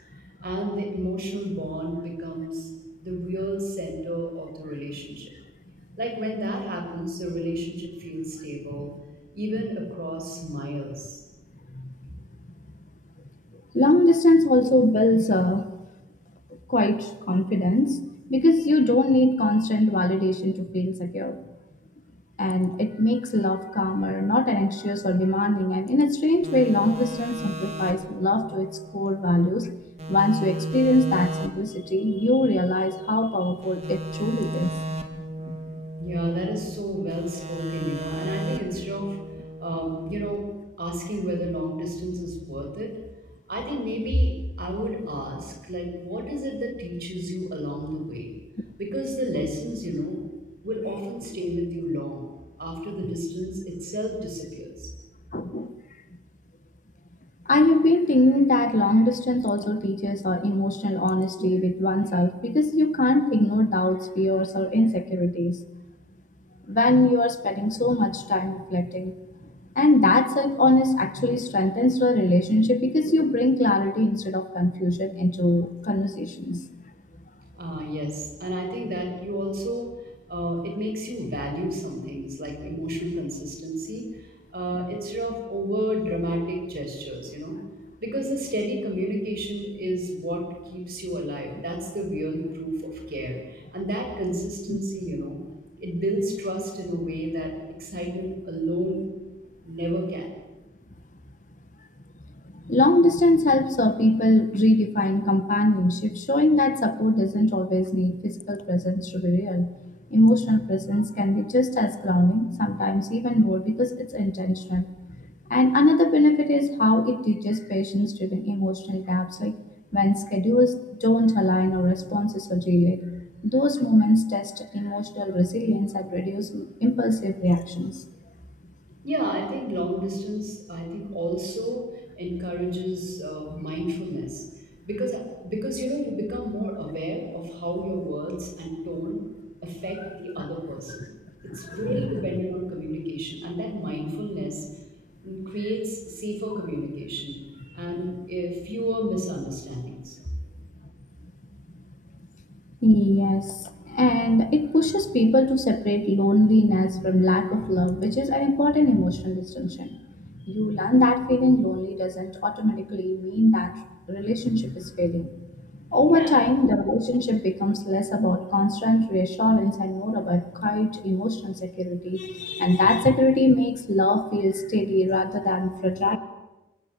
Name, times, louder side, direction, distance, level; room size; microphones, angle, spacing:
voice 1, 0.4-2.7 3.0-5.3 6.0-8.9 9.3-11.2 36.0-39.2 39.6-40.4 40.8-42.9 43.5-48.3 48.8-50.2 50.6-54.9 77.6-79.9 80.3-84.1 84.5-87.6 88.0-95.4 95.8-97.5 97.8-99.0 99.6-100.3 129.0-131.8 132.2-134.4 134.8-139.2 139.6-141.1 141.5-144.6 145.2-147.4 147.7-150.2 166.1-166.3, equal, 55° right, 6.9 m, -30 dB
voice 2, 13.7-15.7 16.7-18.0 18.3-21.4 22.4-29.7 30.1-34.7 35.1-35.6 55.3-55.7 57.5-65.6 66.7-69.1 69.7-76.6 94.7-94.8 102.5-109.7 110.1-114.9 115.5-119.6 119.9-123.0 123.4-128.0 140.0-140.1 140.4-140.5 141.5-142.1 152.8-160.0 160.5-163.8 164.1-165.3 165.9-176.2, left 1 dB, 45° left, 1.3 m, -22 dB
sound 1, 26.4-29.7 30.0-33.2 33.6-36.8 37.1-40.4, right 1 dB, 35° right, 2.8 m, -35 dB
26.5 x 23.5 x 8.4 m
head